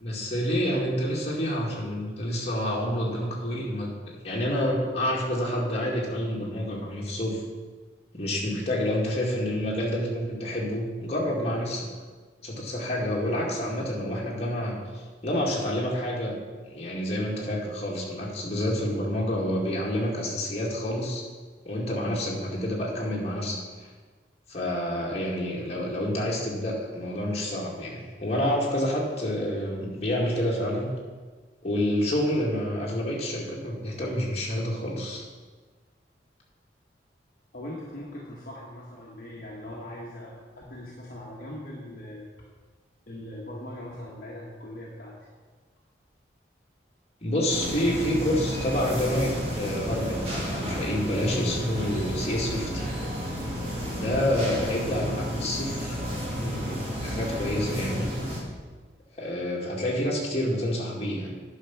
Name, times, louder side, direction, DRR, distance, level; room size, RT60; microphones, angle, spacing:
voice 1, 0.0-7.4 8.1-11.9 12.4-16.4 16.7-21.2 21.6-23.6 24.5-30.9 31.6-35.2 47.2-52.9 53.9-56.0 56.3-58.1 59.2-61.4, left 1 dB, 35° left, -3 dB, 2.1 m, -28 dB
voice 2, 37.5-42.2 43.1-45.1, left 1 dB, 50° left, -5 dB, 1.3 m, -40 dB
sound 1, 47.5-58.4, equal, 35° right, 2.3 m, -32 dB
sound 2, 47.9-53.9, left 1 dB, 10° right, 1.3 m, -47 dB
10.0 x 5.8 x 5.8 m, 1.4 s
head